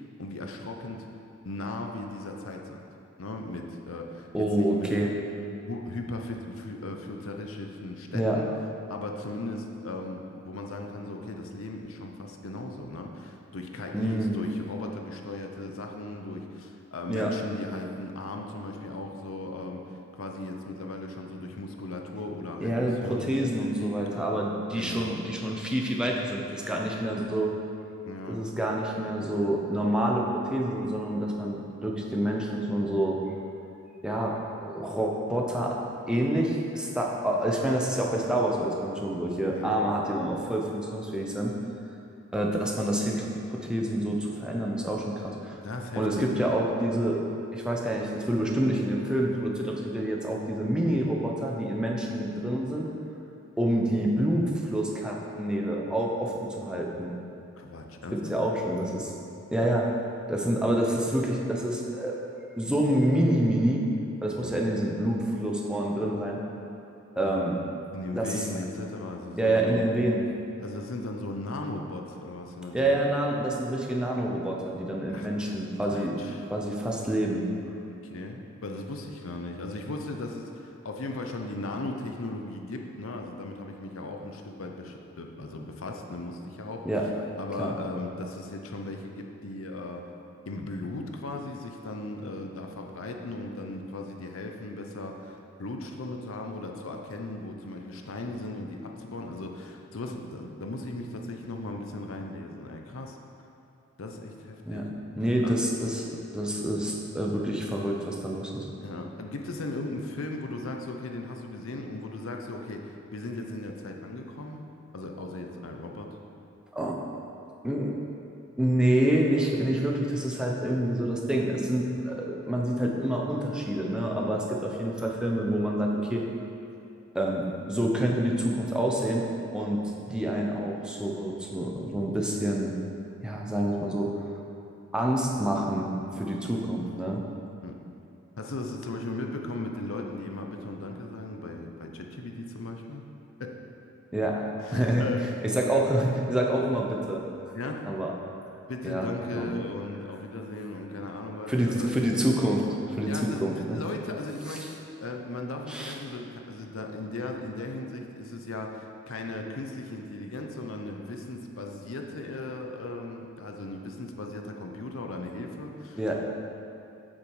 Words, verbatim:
und wie erschrockend nah wir dieser Zeit sind. Ne? Mit, äh, oh, okay. mit hyperfuturistischen Städten, ja. aber zumindest, ähm, wo man sagen kann, so, okay, das Leben ist schon fast genauso. Ne? Durch K Is, mhm. durch robotergesteuerte Sachen, durch äh, Menschen, ja. die halt einen Arm zum Beispiel auch so ähm, quasi jetzt mittlerweile schon so durch Muskulatur oder... Ja, so Prothesen und so weiter, aber die schon, die schon viel, viel weiter sind. Das ist gar nicht mehr so... Das ist gar nicht mehr so normale Prothesen, sondern dass man wirklich den Menschen schon so, ja, Roboter ähnlich, Star, ich meine, das ist ja auch bei Star Wars, dass man schon solche Arme hat, die dann auch voll funktionsfähig sind, dass man das hinkriegt, Prothesen so zu verändern, ist auch schon krass. Und es gibt ja auch diese, ich weiß gar nicht, das wird bestimmt nicht in dem Film produziert, aber es gibt ja jetzt auch diese Mini-Roboter, die in Menschen drin sind, um die Blutflusskanäle auch offen zu halten. Das gibt es ja auch schon, das ist, ja, ja, das sind, aber das ist wirklich, das ist äh, so mini-mini, das muss ja in diesen Blutflussrohren drin sein. Ähm, in den das Venen ist, et cetera. Ja, ja, in den Venen. Also das sind dann so Nanobots oder was? Ja, ja, das sind richtige Nanoroboter, die dann in Menschen quasi, quasi fast leben. Okay, weil das wusste ich gar nicht. Also ich wusste, dass es auf jeden Fall schon die Nanotechnologie gibt, ne? Also damit habe ich mich ja auch ein Stück weit besch- also befasst, ne? Musste ich ja auch. Ja, aber ähm, dass es jetzt schon welche gibt, die äh, im Blut quasi sich dann äh, da verbreiten und dann quasi dir helfen, besser Blutströme zu haben oder zu erkennen, wo zum Beispiel Steine sind und die abzubauen. Also sowas, da, da muss ich mich tatsächlich noch mal ein bisschen reinlesen. Ey, krass. Das ist echt heftig. Ja. Nee, das, das, das ist äh, wirklich verrückt, was da los ist. Ja. Gibt es denn irgendeinen Film, wo du sagst, okay, den hast du gesehen und wo du sagst, okay, wir sind jetzt in der Zeit angekommen? Also außer jetzt ein Robot? Oh. Nee, nicht, nicht wirklich. Das ist halt irgendwie so das Ding. Es sind, man sieht halt immer Unterschiede, ne? Aber es gibt auf jeden Fall Filme, wo man sagt, okay, ähm, so könnte die Zukunft aussehen und die einen auch so, so, so ein bisschen, ja, sagen wir mal so, Angst machen für die Zukunft. Ne? Hast du das jetzt zum Beispiel mitbekommen mit den Leuten, die immer Bitte und Danke sagen, bei, bei ChatGPT zum Beispiel? Ja, ich sag auch, ich sag auch immer Bitte. Ja? Aber bitte, ja, danke ja. und auf Wiedersehen und keine Ahnung was. Für die, für die Zukunft. Für die ja, Zukunft. Das, Leute, also ich meine, äh, man darf nicht, also da in, der, in der Hinsicht ist es ja keine künstliche Intelligenz, sondern eine wissensbasierte, äh, also ein wissensbasierter Computer oder eine Hilfe. Ja.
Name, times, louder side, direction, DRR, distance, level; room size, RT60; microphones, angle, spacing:
voice 1, 0.2-1.1 1.4-2.8 3.2-5.2 5.7-8.5 8.9-24.2 24.7-25.2 28.0-28.4 39.5-39.7 45.6-46.5 57.6-58.3 64.4-64.6 67.2-67.4 67.9-69.9 70.6-73.0 75.1-75.6 75.9-76.4 77.9-86.9 87.4-90.1 90.5-103.2 104.0-104.9 105.4-105.5 108.8-114.7 114.9-116.2 129.8-130.0 137.6-137.8 138.4-143.0 143.4-143.6 144.6-145.3 147.5-147.9 148.7-151.9 153.1-166.1, left 2 dB, 75° left, 3 dB, 0.7 m, -37 dB
voice 2, 4.3-5.1 8.1-8.4 13.9-14.4 17.1-17.3 22.6-27.6 28.3-33.2 34.0-35.8 36.1-41.5 42.3-45.6 46.0-47.2 47.5-52.9 53.6-57.1 58.1-59.1 59.5-59.9 60.3-62.2 62.6-63.8 64.2-66.4 67.2-67.6 68.1-68.5 69.4-70.2 72.7-76.2 76.4-77.5 86.8-87.1 87.6-87.7 104.6-104.9 105.2-108.7 116.7-117.0 117.6-117.9 118.6-126.2 127.1-129.3 129.5-132.7 133.2-134.3 134.9-135.9 136.2-137.2 144.1-145.1 145.5-147.2 147.9-148.1 148.8-149.1 149.3-149.5 151.5-152.6 152.9-153.1 153.4-153.8 154.5-154.6 155.7-155.9 166.0-166.1, right 1 dB, 5° right, -2 dB, 0.8 m, -27 dB
7.9 x 6.2 x 4.8 m, 2.7 s
head